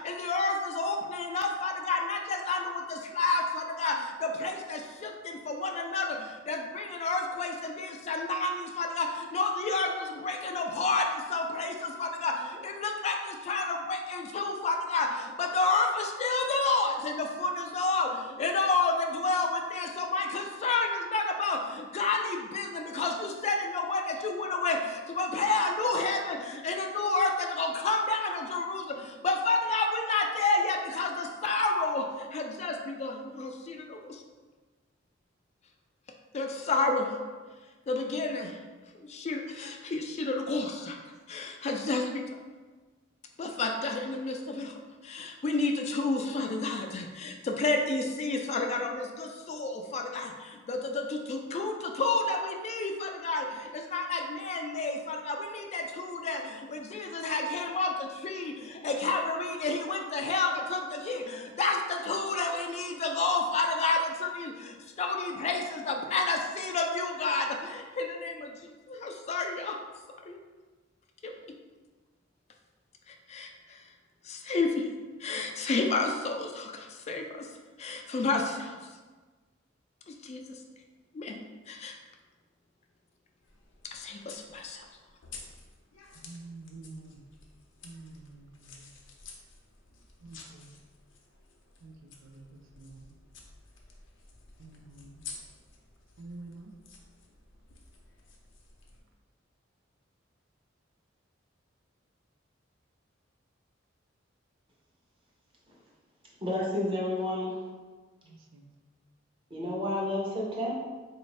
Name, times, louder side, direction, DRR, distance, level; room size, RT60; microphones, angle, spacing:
voice 1, 0.0-34.2 36.3-37.2 37.9-38.6 38.9-42.4 43.4-69.8 70.2-70.4 71.2-71.3 73.1-73.9 74.2-74.9 75.2-77.5 77.8-78.9 80.1-80.6 81.1-82.0 83.8-84.9, left 3 dB, 35° left, 4 dB, 0.3 m, -30 dB
sound 1, 83.4-99.0, left 4 dB, 70° left, 0.6 m, -52 dB
voice 2, 86.1-87.3 87.8-88.9 90.2-90.8 91.8-93.2 94.6-95.2 96.2-96.7 108.2-108.7, right 3 dB, 85° right, 3 dB, 0.5 m, -48 dB
voice 3, 106.4-107.6 109.5-110.7, left 1 dB, 25° right, -4 dB, 0.9 m, -30 dB
4.1 x 2.6 x 3.1 m, 1.3 s
head